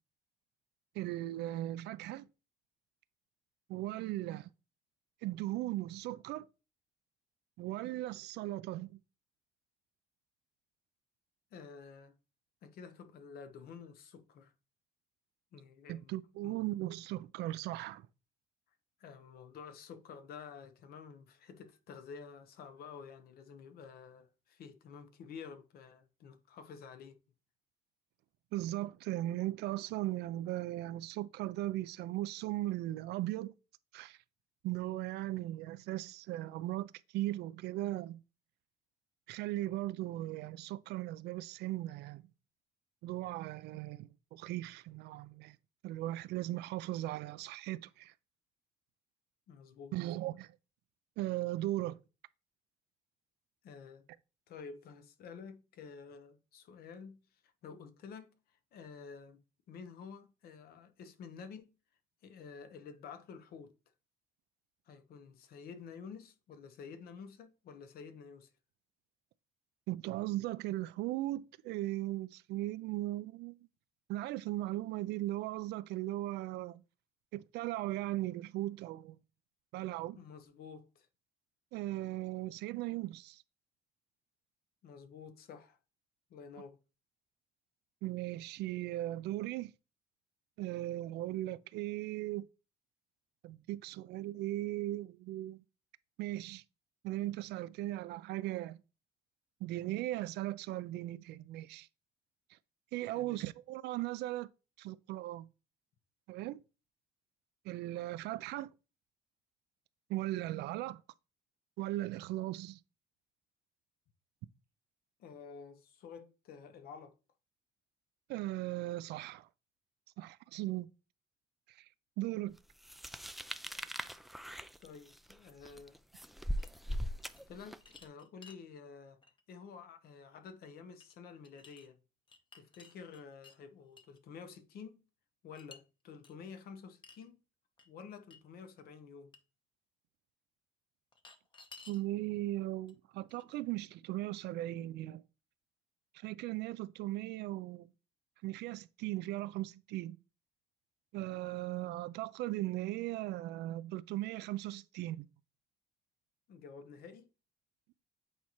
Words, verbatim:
الفاكهة ولا الدهون والسكر ولا السلطة؟ آه، أكيد هتبقى الدهون والسكر. يعني الدهون والسكر صح. آه، موضوع السكر ده كمان في حتة التغذية صعب أوي، يعني لازم يبقى فيه اهتمام كبير ب- بإنك تحافظ عليه. بالظبط، ان انت اصلا يعني ده يعني السكر ده بيسموه السم الابيض، ان هو يعني اساس امراض كتير وكده. يخلي برضو يعني السكر من اسباب السمنة يعني. موضوع آه، مخيف نوعا ما. الواحد لازم يحافظ على صحته. مظبوط. آه، دورك. آه، طيب هسألك آه، سؤال. لو قلت لك آه، مين هو آه، اسم النبي آه، اللي اتبعت له الحوت، هيكون سيدنا يونس ولا سيدنا موسى ولا سيدنا يوسف؟ انت قصدك الحوت آه، سيدنا. انا عارف المعلومة دي، اللي هو قصدك اللي هو ابتلعوا يعني الحوت او بلعوا. مظبوط. آه، سيدنا يونس. مظبوط صح. الله ينور. ماشي. آه، دوري. آه، هقول لك ايه. اديك سؤال ايه. ماشي. ما دام انت سألتني على حاجة دينية هسألك سؤال ديني تاني. ماشي. ايه أول تمام. سورة نزلت في القرآن؟ تمام. الفاتحة ولا العلق ولا الإخلاص؟ آه، سورة آه، العلق. آه صح. صح مظبوط. دورك. طيب آه، قلت لك آه، قول لي آه، ايه هو ع- آه، عدد ايام السنة الميلادية؟ تفتكر آه، هيبقوا ثلاثمائة وستين ولا ثلاثمائة وخمسة وستين ولا ثلاثمائة وسبعين يوم؟ مية و- أعتقد مش تلتمية وسبعين يعني. فاكر إن هي تلتمية و... يعني فيها ستين، فيها رقم ستين. آه، أعتقد إن هي تلتمية وخمسة وستين. جواب نهائي.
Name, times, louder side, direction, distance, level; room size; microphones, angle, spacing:
voice 1, 1.0-2.3 3.7-4.5 5.2-6.5 7.6-9.0 15.9-18.1 28.5-33.5 33.9-34.2 34.6-38.2 39.3-42.3 43.0-45.6 45.8-48.1 49.9-50.6 51.2-52.0 69.9-73.6 74.1-76.8 77.3-79.2 79.7-80.2 81.7-83.4 88.0-89.7 90.6-92.4 93.4-95.6 96.2-96.6 97.0-98.8 99.6-101.9 102.9-104.5 104.8-105.5 106.3-106.6 107.6-108.7 110.1-111.0 111.8-112.8 118.3-119.5 120.2-120.9 121.7-121.8 122.2-122.6 141.9-145.2 146.1-147.9 148.4-150.2 151.1-155.3, right 16 dB, 80° right, 0.4 m, -38 dB
voice 2, 11.5-12.1 12.6-14.5 15.5-16.1 16.4-16.6 19.0-27.2 49.5-50.0 53.6-54.1 54.5-61.7 62.2-63.7 64.9-68.5 80.1-81.1 84.8-85.8 86.3-86.8 103.1-103.4 115.2-117.2 124.8-126.0 127.3-129.2 129.5-132.0 132.5-135.0 135.4-137.4 137.9-139.3 156.5-157.3, left 6 dB, 65° left, 0.8 m, -50 dB
sound 1, 122.8-128.0, equal, ahead, 0.3 m, -40 dB
sound 2, 126.6-127.4 127.8-128.6 129.2-129.4 131.0-131.1 131.4-131.9 132.3-133.6 134.0-134.2 135.5-135.8 136.2-136.3 137.0-137.3 137.8-137.9 138.3-138.4 138.8-138.9 139.3-139.4 141.1-142.0 142.9-143.0 143.3-143.8, left 4 dB, 30° left, 0.9 m, -56 dB
8.4 x 4.2 x 3.0 m
cardioid pair, 110°, 17 cm